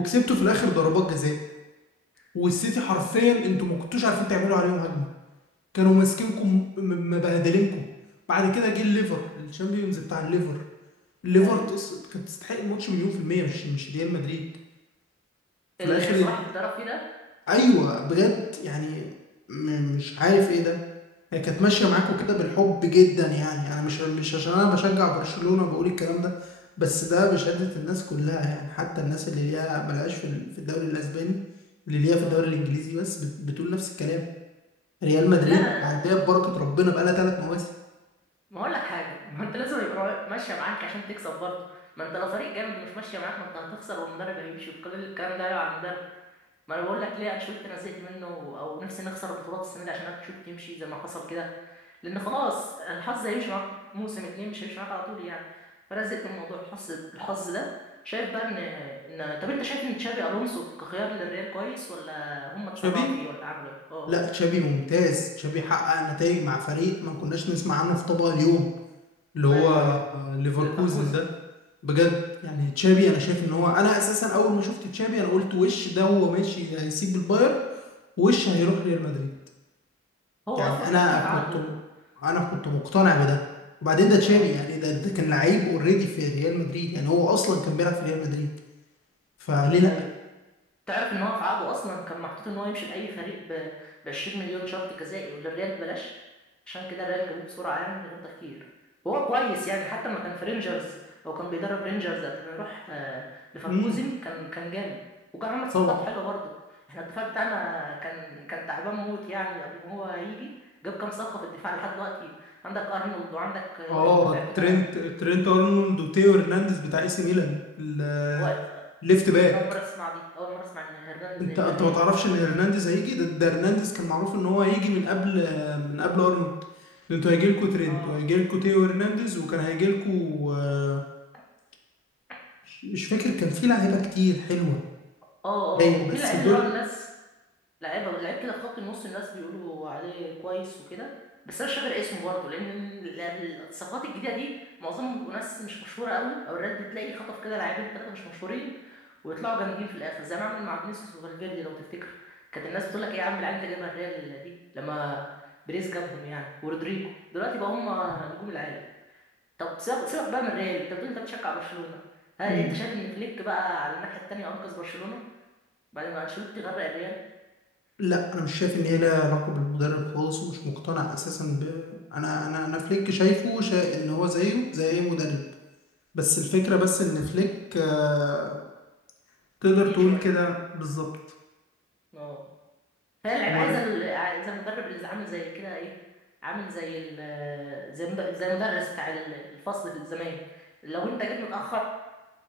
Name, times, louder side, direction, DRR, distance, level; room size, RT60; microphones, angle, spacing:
voice 1, 0.0-1.4 2.3-5.1 5.7-7.8 8.3-10.5 11.2-14.4 15.8-16.3 17.5-19.1 19.5-20.8 21.3-26.3 26.8-31.4 31.9-34.2 35.0-37.7 62.8-63.1 64.1-68.7 69.3-71.2 71.8-72.2 72.4-77.6 78.2-79.3 80.6-81.2 81.5-81.7 82.2-83.4 83.8-88.5 89.5-89.9 103.7-104.0 105.7-106.0 113.9-118.5 119.0-119.5 121.4-126.5 127.1-131.0 132.8-134.8 135.8-136.7 162.5-162.7 168.0-170.6 170.8-175.4 176.1-177.5 177.7-178.6 179.6-181.1 183.5-183.7, left 3 dB, 85° left, 3 dB, 0.3 m, -23 dB
voice 2, 11.3-11.6 15.8-17.0 21.9-22.0 32.2-32.4 35.4-36.1 38.5-46.0 46.7-53.6 53.9-57.7 58.0-64.1 69.4-70.0 70.6-71.2 72.6-72.7 80.5-81.8 84.3-84.5 89.8-90.1 90.9-96.1 96.7-98.6 99.0-105.0 105.3-106.5 106.9-110.5 110.8-114.8 118.3-118.8 119.4-122.0 127.8-128.2 132.3-132.4 135.4-136.8 137.8-141.1 141.5-144.5 144.8-155.3 155.7-158.8 159.6-162.0 162.4-165.2 165.9-167.2 179.8-180.3 182.1-182.5 183.2-185.9 186.4-191.8, equal, 5° left, -4 dB, 0.4 m, -33 dB
2.9 x 2.5 x 2.6 m, 1.1 s
head